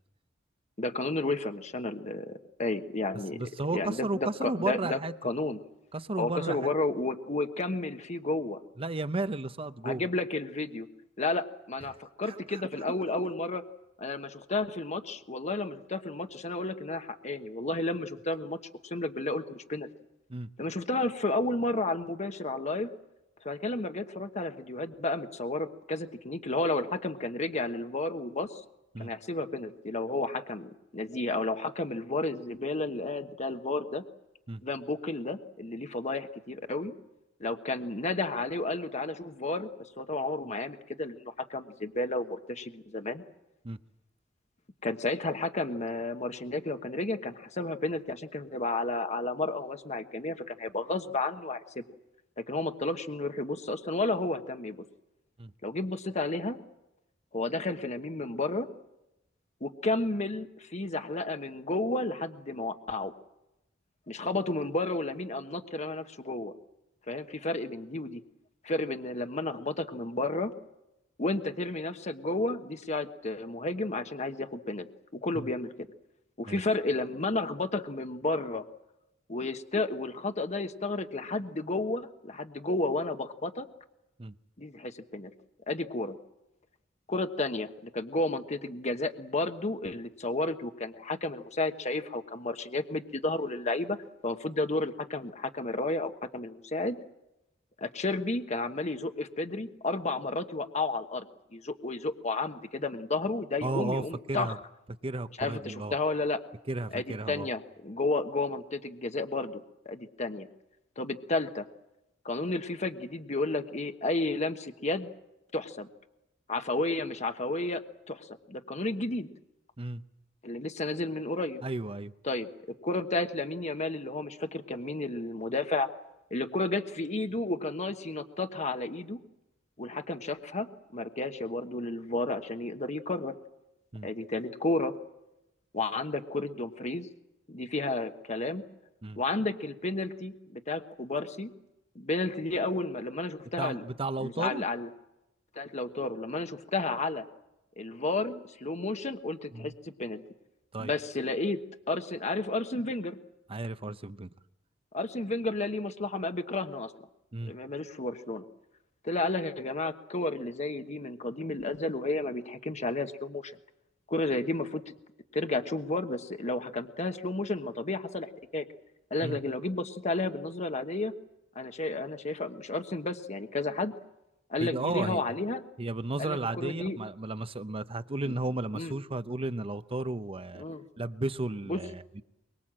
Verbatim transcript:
ده قانون الويفا مش انا اللي قايل بس يعني. بس هو يعني ده كسره ده كسره ده, بره يا ده حاتم. قانون. كسره هو بره يا كسره بره حاتم. و- وكمل فيه جوه. لا، يامال اللي سقط هجيب جوه. لك الفيديو. لا لا، ما انا فكرت كده في الاول اول مره. انا لما شفتها في الماتش، والله لما شفتها في الماتش عشان اقول لك ان انا حقاني، والله لما شفتها في الماتش اقسم لك بالله قلت مش بينالتي. امم لما شفتها في اول مره على المباشر على اللايف. بس بعد كده لما رجعت اتفرجت على فيديوهات بقى متصوره بكذا تكنيك، اللي هو لو الحكم كان رجع للفار وبص كان امم هيحسبها بينالتي لو هو حكم نزيه، او لو حكم الفار الزباله اللي قاعد بتاع الفار ده، امم فان بوكل ده اللي ليه فضايح كتير قوي. لو كان نده عليه وقال له تعالى شوف فار، بس هو طبعا عمره ما يعمل كده لانه حكم زباله ومرتشي من زمان. امم كان ساعتها الحكم آه، مارشينياك لو كان رجع كان حسبها بينالتي، عشان كان هيبقى على على مرأى ومسمع الجميع، فكان هيبقى غصب عنه وهيحسبها. لكن هو ما طلبش منه يروح يبص اصلا، ولا هو اهتم يبص. امم لو جيت بصيت عليها، هو دخل في لامين من بره وكمل في زحلقه من جوه لحد ما وقعه. مش خبطه من بره ولامين قام نط رمى نفسه جوه. فاهم؟ في فرق بين دي ودي. فرق بين لما انا اخبطك من بره وانت ترمي نفسك جوه، دي ساعه مهاجم عشان عايز ياخد بينالتي وكله امم بيعمل كده. وفي ماشي. فرق لما انا اخبطك من بره ويست... والخطأ ده يستغرق لحد جوه لحد جوه وانا بخبطك، امم دي تحسب بينالتي. ادي كوره. الكرة التانية اللي كانت جوه منطقة الجزاء برضو اللي اتصورت وكان الحكم المساعد شايفها، وكان مارشينياك مدي ظهره للعيبة، فالمفروض ده دور الحكم، حكم الراية أو حكم المساعد. اتشيربي كان عمال يزق في بدري أربع مرات يوقعه على الأرض، يزق ويزقه عمد كده من ظهره، ده يقوم اه اه يقوم طخ. فاكرها فاكرها مش عارف الكرة انت دي، شفتها اه. ولا لا. فاكرها ادي فاكرها، اه. التانية جوه جوه منطقة الجزاء برضو. ادي التانية. طب التالتة، قانون الفيفا الجديد بيقول لك ايه؟ اي لمسة يد تحسب، عفوية مش عفوية تحسب. ده القانون الجديد امم اللي لسه نازل من قريب. ايوه ايوه. طيب الكرة بتاعت لامين يامال اللي هو مش فاكر كان مين المدافع، اللي الكرة جت في ايده وكان ناقص ينططها على ايده والحكم شافها ما رجعش برضه للفار عشان يقدر يقرر. امم ادي تالت كورة. وعندك كرة دومفريز دي فيها كلام. امم وعندك البينالتي بتاع كوبارسي. البينالتي دي اول ما لما انا شفتها بتاع على بتاع لوتارو. على بتاعت لوتارو، لما انا شفتها على الفار سلو موشن قلت مم. تحسب بينالتي. طيب، بس لقيت ارسن، عارف ارسن فينجر؟ عارف ارسن فينجر. ارسن فينجر لا ليه مصلحه، ما بيكرهنا اصلا، امم ما مالوش في برشلونه. طلع قال لك يا جماعه الكور اللي زي دي من قديم الازل وهي ما بيتحكمش عليها سلو موشن. كوره زي دي المفروض ترجع تشوف فار، بس لو حكمتها سلو موشن ما طبيعي حصل احتكاك. قال لك لكن امم لو جيت بصيت عليها بالنظره العاديه، انا شايف انا شايفها مش ارسن بس، يعني كذا حد قال لك هي دي اه ليها هي وعليها. هي قال بالنظرة لك الكوره العادية ما دي. ما لمس ما هتقول ان هو ما امم لمسوش، وهتقول ان لوتارو آه، امم لبسه بص ال-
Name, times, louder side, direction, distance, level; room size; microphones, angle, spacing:
voice 1, 0.8-3.4 3.7-5.6 6.2-8.6 9.8-10.9 11.2-13.6 14.0-18.6 18.8-19.9 20.6-22.9 23.4-28.6 29.0-34.0 34.6-36.9 37.4-39.7 40.0-43.2 44.8-51.8 52.4-54.8 55.6-56.6 57.3-58.7 59.6-63.1 64.1-66.5 67.1-68.2 68.6-70.5 71.2-74.9 75.1-75.7 76.4-78.6 79.3-83.7 84.6-85.3 85.7-86.2 87.1-94.0 94.2-97.0 97.8-101.3 101.5-104.6 105.4-106.4 106.9-110.5 111.0-111.6 112.2-115.1 115.5-115.9 116.5-119.3 120.4-121.6 122.2-122.5 122.8-125.9 126.3-129.2 129.8-133.3 134.0-134.9 135.7-137.1 137.5-138.6 139.2-141.5 141.9-143.8 144.2-144.9 145.5-147.2 147.8-150.2 150.8-151.6 151.9-153.2 154.9-156.9 157.4-158.4 159.0-163.5 164.1-164.8 165.3-168.7 169.1-171.1 171.5-173.9 174.5-175.6 176.2-177.0 178.3-178.4 178.7-178.9 180.5-180.8 181.7-181.8, left 2 dB, 40° left, 1.2 m, -32 dB
voice 2, 3.3-5.1 5.9-6.7 8.8-10.0 12.2-12.6 20.3-20.5 28.9-29.1 34.5-34.6 43.6-43.8 55.4-55.5 75.4-75.5 76.5-76.6 84.2-84.3 103.6-104.0 104.3-104.6 105.0-105.9 106.7-107.5 119.8-120.0 121.6-122.1 133.9-134.1 139.0-139.2 143.6-144.6 149.5-149.7 150.7-150.9 153.5-154.3 157.3-157.5 169.2-169.4 174.6-175.2 175.8-180.6 181.0-182.2, right 2 dB, 30° right, 0.8 m, -34 dB
23.5 x 23.5 x 7.6 m
head